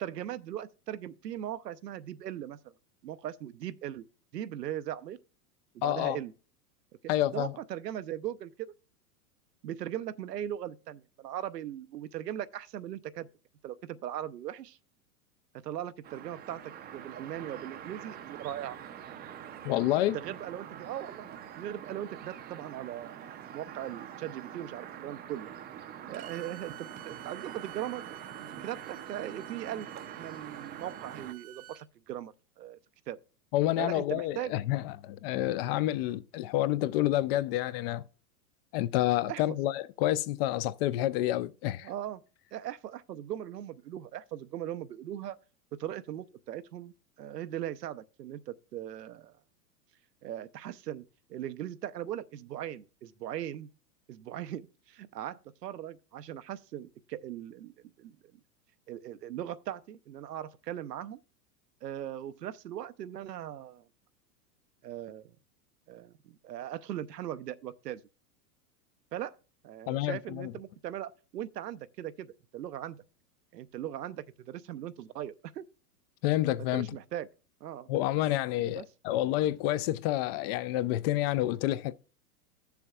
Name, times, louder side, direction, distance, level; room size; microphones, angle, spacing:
voice 1, 0.0-2.7 3.0-4.0 4.3-5.2 5.7-6.3 7.3-8.7 9.6-13.3 13.6-14.8 15.6-18.8 20.1-21.3 21.6-25.5 26.1-28.0 28.4-29.9 30.2-32.8 33.1-33.2 33.8-34.5 39.3-39.4 41.8-42.2 42.5-45.4 45.8-49.4 50.2-53.7 54.1-58.2 58.9-61.2 61.8-63.8 64.8-65.3 65.9-68.0 69.1-69.4 69.6-73.0 73.5-75.6 76.6-77.3 77.6-77.9 78.7-78.9, right 11 dB, 85° right, 0.8 m, -39 dB
voice 2, 5.8-6.2 7.1-7.5 19.6-20.2 33.5-38.0 38.7-41.9 69.9-70.5 76.2-76.9 77.9-81.9, left 14 dB, 40° left, 0.5 m, -29 dB
sound 1, 16.0-31.3, right 9 dB, 20° right, 0.5 m, -45 dB
Bowed string instrument, 26.1-31.8, right 16 dB, 65° right, 1.1 m, -51 dB
14.5 x 6.9 x 2.3 m
hypercardioid pair, 110°, 47 cm